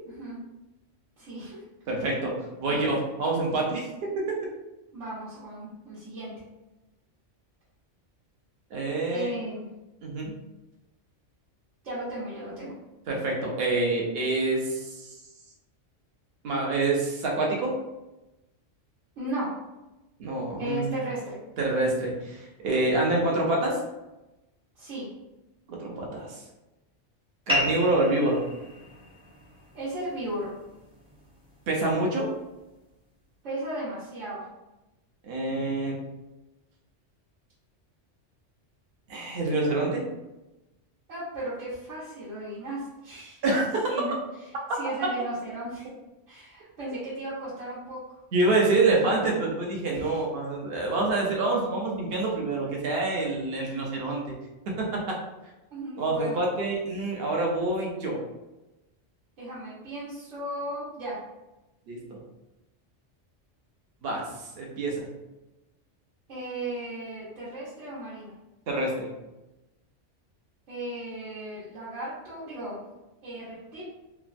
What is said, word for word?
Sí. Perfecto, voy yo. Vamos a empate. Vamos con el siguiente. Eh, Eh, ujú. ya lo tengo, ya lo tengo. Perfecto. Eh, es... ma- ¿Es acuático? No, No. es mm, terrestre. Terrestre. Eh, ¿anda en cuatro patas? Sí, Cuatro patas. ¿Carnívoro o herbívoro? es herbívoro. ¿Pesa mucho? Pesa demasiado. Eh, ¿Es rinoceronte? Ah, pero qué fácil lo adivinaste. Sí, sí es el rinoceronte. Pensé que te iba a costar un poco. Yo iba a decir elefante, pero después dije, no, vamos a decir, vamos, vamos limpiando primero, que sea el, el rinoceronte. Vamos, Bueno, empate. Mm, ahora voy yo. déjame pienso. Ya. Listo. Vas, empieza. Eh, terrestre o marino. Terrestre. Eh, lagarto, digo, eh, reptil.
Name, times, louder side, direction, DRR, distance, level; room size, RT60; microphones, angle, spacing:
voice 1, 1.2-1.6 2.7-3.0 4.9-6.3 9.1-9.7 11.8-12.8 19.2-19.5 20.6-21.4 24.7-25.1 29.7-30.6 33.4-34.4 41.1-43.4 43.9-44.1 44.8-45.9 46.3-48.0 49.9-50.2 55.7-56.4 59.4-61.2 66.3-68.3 70.7-72.8 73.2-73.8, right 1 dB, 80° right, -12 dB, 1.3 m, -35 dB
voice 2, 1.9-4.4 8.7-9.3 10.0-10.4 13.1-15.1 16.4-17.7 20.2-20.9 21.6-23.8 25.7-26.4 27.5-28.4 31.7-32.3 35.2-36.0 39.1-40.0 43.4-43.8 48.3-54.2 54.8-55.2 56.0-58.2 61.9-62.2 64.0-64.3 64.6-65.1 68.7-69.1, right 2 dB, 60° right, -1 dB, 0.8 m, -26 dB
sound 1, 27.5-32.5, left 1 dB, 10° right, 0.3 m, -35 dB
3.3 x 2.0 x 2.4 m, 0.99 s
omnidirectional pair, 1.3 m